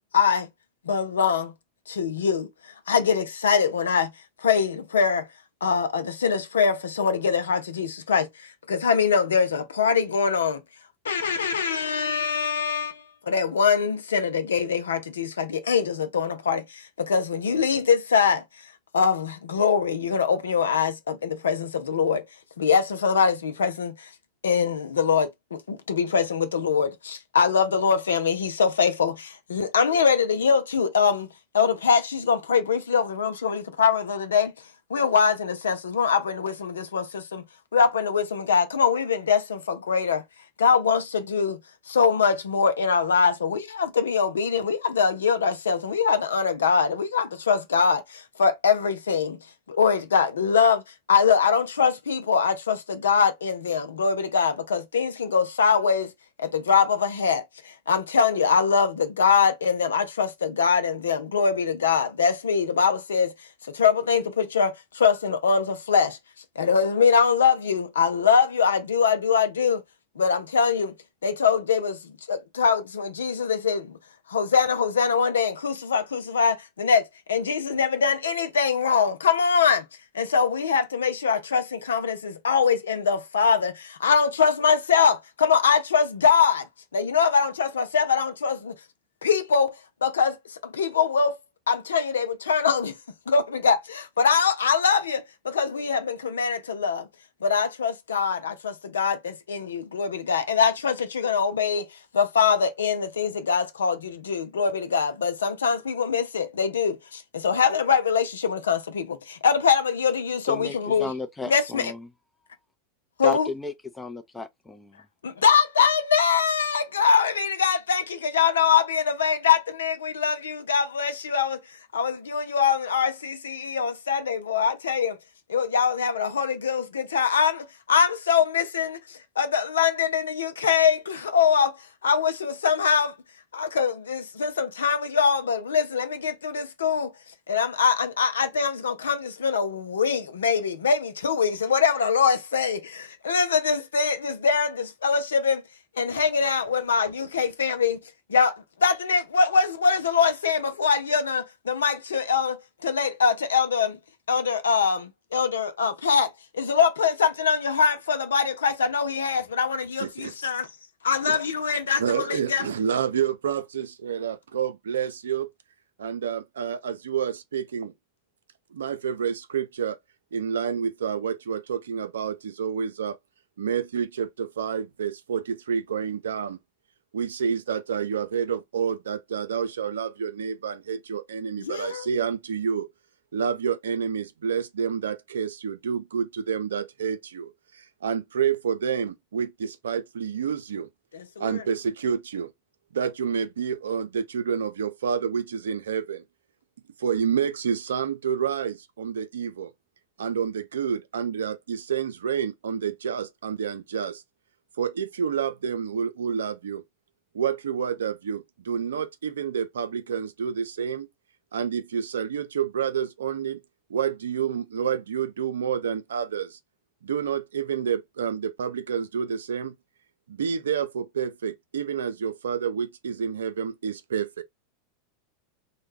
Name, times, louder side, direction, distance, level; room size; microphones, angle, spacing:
voice 1, 0.1-0.5 0.9-1.5 1.9-2.5 2.9-4.1 4.4-5.3 5.6-10.6 11.0-18.4 18.9-22.2 22.6-24.0 24.4-31.3 31.5-34.5 34.9-37.4 37.7-40.2 40.6-41.6 41.9-49.4 49.7-50.8 51.1-56.1 56.4-63.3 63.7-66.2 66.6-69.8 70.2-70.9 71.2-74.0 74.3-79.8 80.1-86.7 86.9-88.8 89.2-89.7 90.0-91.4 91.7-92.9 93.3-97.1 97.4-101.9 102.1-111.1 111.5-111.9 113.2-113.5 115.2-121.6 121.9-125.2 125.5-131.8 132.0-133.1 133.5-137.1 137.5-145.6 146.0-148.0 148.3-152.6 152.8-154.0 154.3-160.7 161.0-162.7 181.6-182.1 191.1-191.6, left 6 dB, 85° left, 0.4 m, -23 dB
voice 2, 110.5-112.1 113.2-115.0, left 3 dB, 10° left, 0.5 m, -34 dB
voice 3, 160.0-160.3 161.3-161.4 161.7-165.5 166.0-167.9 168.7-170.0 170.3-173.2 173.6-176.6 177.1-182.9 183.3-190.9 191.4-192.5 192.9-196.2 197.0-199.7 200.2-204.2 204.8-206.8 207.3-211.1 211.5-213.6 213.9-216.6 217.0-219.7 220.3-224.4, right 7 dB, 85° right, 0.3 m, -28 dB
2.2 x 2.1 x 3.1 m
hypercardioid pair, 95°, 0 cm